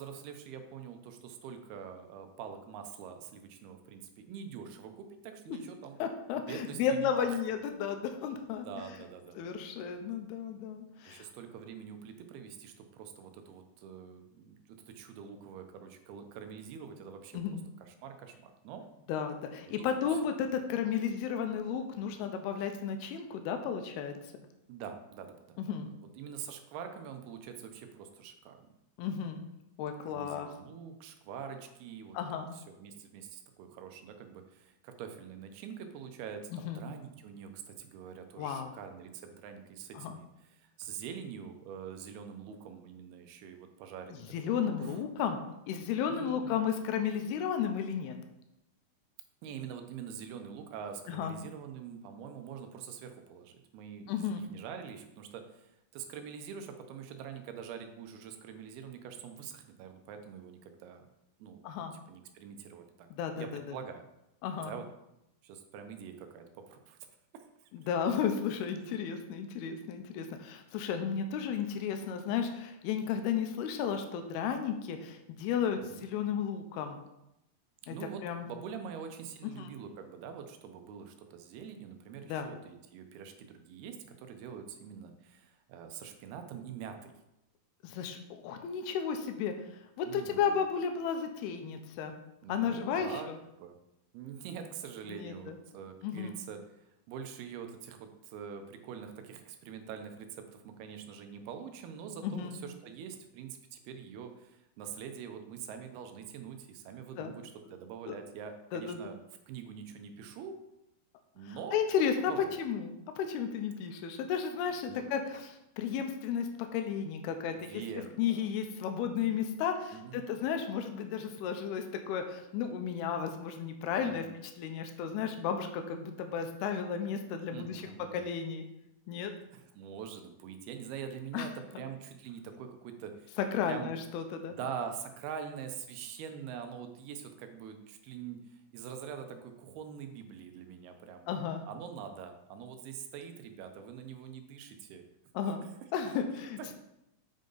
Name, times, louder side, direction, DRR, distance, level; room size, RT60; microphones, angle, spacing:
voice 1, 0.0-6.0 6.4-7.4 8.6-9.4 11.0-17.4 17.8-18.9 24.7-25.7 26.0-28.7 30.0-44.2 44.6-45.0 46.1-46.6 49.4-61.1 61.4-61.8 62.1-63.1 63.4-64.1 64.7-64.9 65.4-67.0 67.3-67.4 75.8-76.1 77.8-87.1 90.1-90.6 92.4-93.3 93.6-93.8 94.1-96.6 97.1-109.2 109.5-110.6 111.4-111.8 112.3-112.5 114.7-115.0 117.5-118.5 119.9-120.2 124.0-124.3 127.5-128.3 129.5-133.4 133.7-133.9 134.5-141.3 141.6-145.0 146.6-146.7, right 7 dB, 85° right, 6 dB, 2.7 m, -45 dB
voice 2, 6.0-8.7 9.4-11.3 17.3-17.6 19.1-24.1 25.6-25.9 29.0-29.4 29.8-30.5 32.1-32.5 36.5-36.8 38.4-38.7 40.0-40.2 44.3-45.4 45.7-48.2 51.1-51.3 54.1-54.4 61.6-61.9 63.1-63.6 64.4-64.7 67.7-77.0 77.9-78.0 78.2-78.5 79.6-79.7 82.3-82.5 87.8-92.1 92.5-93.4 95.1-95.6 96.0-96.4 102.2-102.6 107.2-107.3 108.1-108.2 108.7-109.0 111.7-112.3 112.6-117.8 118.2-124.3 124.6-128.7 129.1-129.3 131.3-131.5 133.4-134.5 141.3-141.6 145.3-146.7, left 7 dB, 85° left, 6 dB, 2.7 m, -33 dB
7.6 x 5.3 x 3.9 m, 0.87 s
omnidirectional pair, 4.5 m